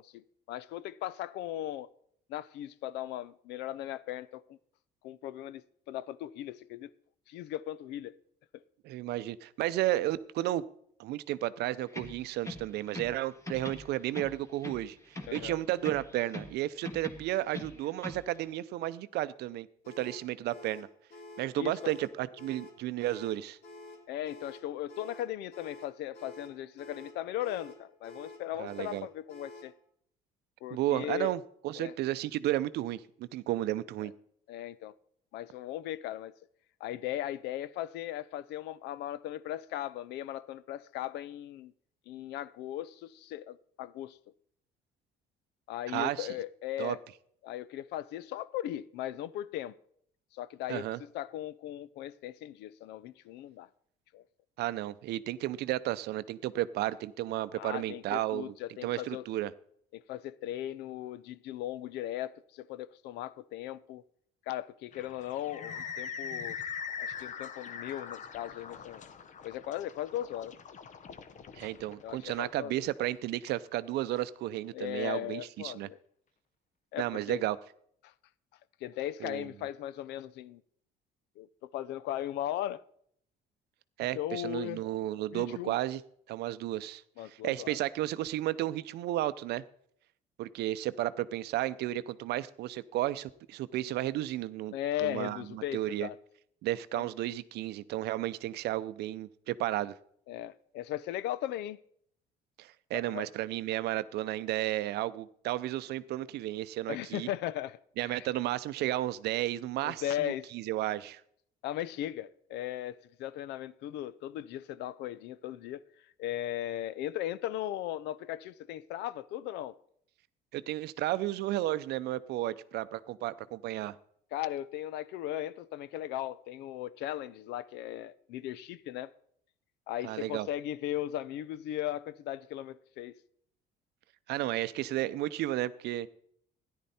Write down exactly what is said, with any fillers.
Acho que eu vou ter que passar com, na física para dar uma melhorada na minha perna. Então, com, com um problema de, na panturrilha, você acredita? Fisga a panturrilha. Eu imagino. Mas é, eu, quando eu, há muito tempo atrás, né, eu corria em Santos também, mas era realmente correr bem melhor do que eu corro hoje. Eu é. tinha muita dor na perna. E a fisioterapia ajudou, mas a academia foi o mais indicado também. Fortalecimento da perna. Me ajudou Isso, bastante a, a diminuir as dores. É, então acho que eu, eu tô na academia também, fazendo, fazendo exercício da academia, tá melhorando, cara. Mas vamos esperar, vamos ah, esperar legal. pra ver como vai ser. Porque... Boa. Ah, não, com certeza. É. Sentir dor é muito ruim, muito incômodo, é muito ruim. É, então. Mas vamos ver, cara. Mas a ideia, a ideia é fazer, é fazer uma a maratona de Piracicaba, meia maratona de Piracicaba em, em agosto. Se, agosto. Aí ah, eu, sim. É, top. Aí eu queria fazer só por ir, mas não por tempo. Só que daí uhum. eu preciso estar com, com, com resistência em dia, senão vinte e um não dá. Ah, não. E tem que ter muita hidratação, né? Tem que ter um preparo, tem que ter um preparo ah, mental, tem que ter, tem que ter uma estrutura. O, tem que fazer treino de, de longo direto, pra você poder acostumar com o tempo. Cara, porque querendo ou não, um tempo, acho que um tempo meu, nesse caso aí, coisa é quase, é quase duas horas. É, então, eu condicionar a cabeça pra entender que você vai ficar duas horas correndo também é, é algo bem é difícil, foda. né? É, não, mas legal. Porque dez quilômetros hum. faz mais ou menos em... Eu tô fazendo quase uma hora. É, então, pensando no, no, no dobro quase, dá umas duas. umas duas. É, se pensar que você consegue manter um ritmo alto, né? Porque se você parar pra pensar, em teoria, quanto mais você corre, seu, seu pace vai reduzindo no, é, numa reduz uma pace, teoria. Tá? Deve ficar uns dois e quinze, então realmente tem que ser algo bem preparado. É, essa vai ser legal também, hein? É, não, mas pra mim meia maratona ainda é algo, talvez eu sonhe pro ano que vem. Esse ano aqui, minha meta no máximo é chegar a uns dez, no máximo dez. quinze, eu acho. Ah, mas chega. É, se fizer o treinamento tudo, todo dia, você dá uma corridinha todo dia. É, entra entra no, no aplicativo, você tem Strava, tudo ou não? Eu tenho Strava e uso o relógio, né, meu Apple Watch, pra, pra, pra acompanhar. Cara, eu tenho o Nike Run, entra também, que é legal. Tem o Challenges lá, que é Leadership, né? Aí ah, você legal. consegue ver os amigos e a quantidade de quilômetros que fez. Ah, não, aí acho que isso motiva, né? Porque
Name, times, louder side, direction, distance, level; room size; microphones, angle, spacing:
voice 1, 0.0-1.9 2.3-4.6 5.0-6.9 7.3-8.1 15.3-15.6 21.6-21.9 24.1-29.7 30.6-31.3 31.8-31.9 34.0-34.1 34.5-34.9 35.3-36.3 36.8-41.7 42.1-44.2 45.7-47.0 47.4-49.7 50.3-53.7 54.1-54.2 57.5-59.2 59.9-64.0 64.5-66.6 67.0-69.0 69.4-70.5 72.0-72.8 74.7-76.0 76.9-77.4 78.0-78.1 78.8-80.6 81.4-82.8 84.1-84.8 85.3-85.8 87.2-87.8 94.7-96.2 96.9-97.0 100.3-101.8 102.9-103.3 106.9-108.3 109.8-110.5 111.6-115.8 116.2-119.8 124.3-129.1 129.9-133.2, left 13 dB, 85° left, 0.6 m, -38 dB
voice 2, 8.8-10.6 11.0-20.9 21.4-23.6 28.6-29.1 30.7-34.1 45.9-46.3 46.8-47.0 50.7-51.0 54.6-58.5 58.8-59.5 71.6-75.9 77.0-77.6 79.2-79.5 84.0-86.0 86.3-89.6 90.4-94.8 95.0-96.1 96.6-99.9 102.6-107.3 108.0-111.2 120.5-124.0 130.0-130.5 134.3-136.1, right 15 dB, 75° right, 0.6 m, -33 dB
sound 1, 11.9-13.2 13.5-14.9 15.2-16.6 16.8-18.3, left 2 dB, 15° left, 1.7 m, -42 dB
sound 2, 19.8-29.8, left 2 dB, 70° left, 2.0 m, -50 dB
sound 3, 64.9-74.2, left 7 dB, 45° left, 0.9 m, -42 dB
13.5 x 10.5 x 4.2 m
cardioid pair, 110°, 17 cm